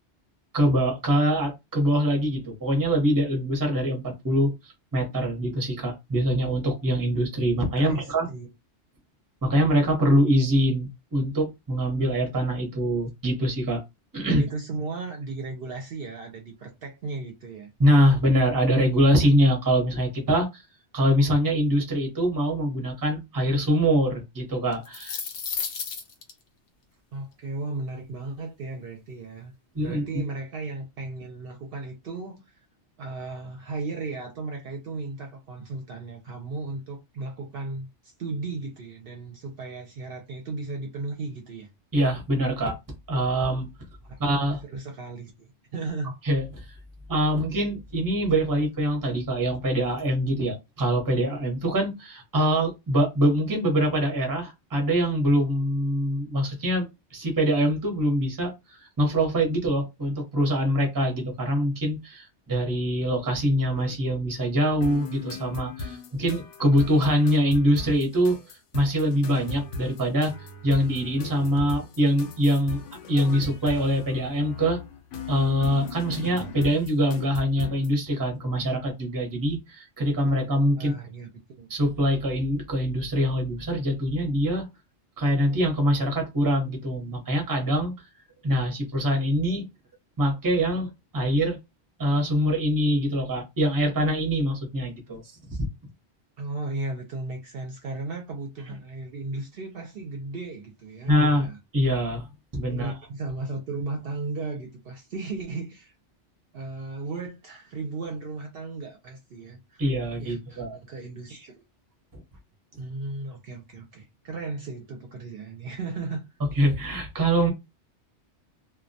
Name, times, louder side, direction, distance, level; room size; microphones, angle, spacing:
voice 1, 0.5-8.3 9.4-13.8 14.1-14.4 17.8-20.6 20.9-25.2 29.7-30.0 41.9-42.8 43.1-43.7 44.2-44.6 46.2-46.8 47.1-72.8 73.1-74.8 75.3-80.9 81.7-84.7 85.2-88.1 88.4-89.7 90.2-91.6 92.0-95.7 101.1-102.3 102.5-102.9 109.8-110.8 112.1-112.2 116.6-117.5, equal, 20° right, 0.7 m, -24 dB
voice 2, 14.3-17.7 27.1-32.6 33.0-41.7 44.0-44.1 44.6-46.2 80.8-81.3 81.6-81.7 96.4-101.6 102.7-105.9 106.5-109.8 110.2-111.5 112.8-116.2, right 3 dB, 60° right, 0.7 m, -35 dB
sound 1, 24.7-26.3, left 6 dB, 60° left, 0.7 m, -32 dB
sound 2, 64.8-77.9, left 3 dB, 90° left, 0.9 m, -38 dB
2.2 x 2.1 x 2.6 m
omnidirectional pair, 1.2 m